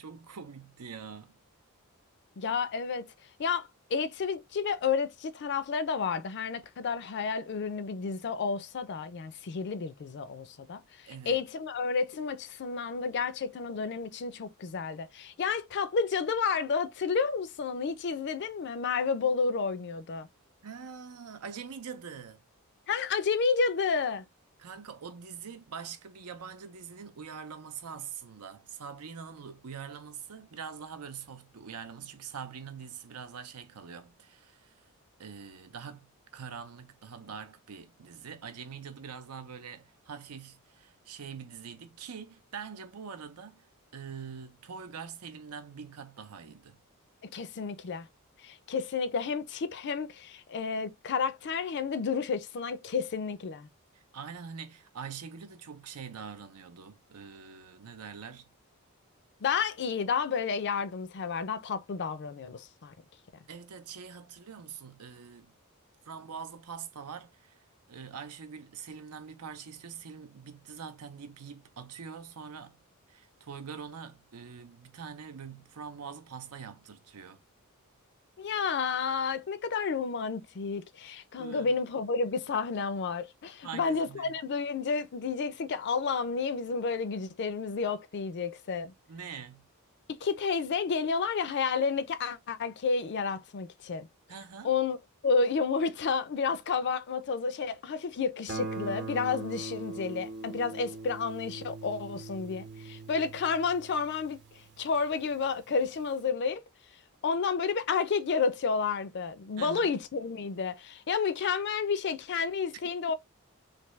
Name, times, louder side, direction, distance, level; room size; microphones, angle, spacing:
voice 1, 0.0-1.4 9.3-9.4 11.1-11.4 20.6-22.4 24.6-34.9 35.2-43.6 43.9-46.8 53.9-58.5 63.5-65.5 66.0-67.6 67.9-72.8 73.1-77.4 81.4-81.8 83.6-84.4 89.1-89.7 94.3-94.7 109.6-109.9, right 6 dB, 85° right, 0.6 m, -44 dB
voice 2, 2.4-3.1 3.4-20.3 22.9-24.2 47.2-48.1 48.4-53.7 59.4-62.9 78.4-88.9 90.2-94.1 94.6-95.0 95.2-104.4 104.8-106.6 107.2-113.1, left 5 dB, 50° left, 0.4 m, -31 dB
Guitar, 98.5-105.2, right 3 dB, 50° right, 0.9 m, -41 dB
3.3 x 2.6 x 3.1 m
head